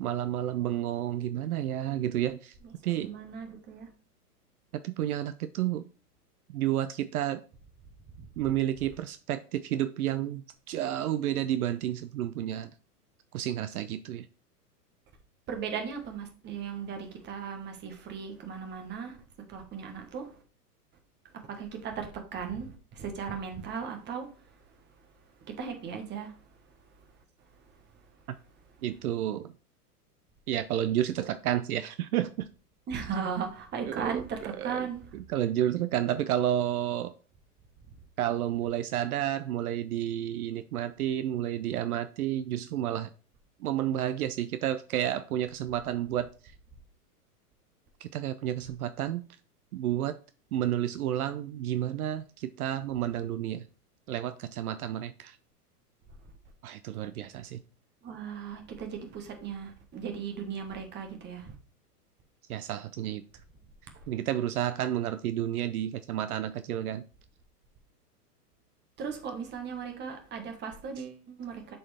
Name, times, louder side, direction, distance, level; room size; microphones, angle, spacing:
voice 1, 0.0-2.5 2.8-3.1 4.8-5.9 6.5-7.4 8.4-12.7 13.3-14.3 28.8-29.5 30.5-32.5 33.9-34.8 35.1-37.1 38.2-43.1 43.6-46.5 48.0-49.2 49.7-50.2 50.5-53.7 54.1-55.4 56.6-57.6 62.5-63.2 64.1-67.0, right 12 dB, 70° right, 0.6 m, -31 dB
voice 2, 3.0-3.9 8.2-8.5 15.5-19.2 19.5-20.4 21.4-24.8 25.5-26.4 27.6-27.7 28.1-28.2 32.9-35.1 58.0-61.5 69.0-71.8, right 6 dB, 20° right, 1.3 m, -37 dB
7.5 x 4.5 x 3.3 m
hypercardioid pair, 125°, 47 cm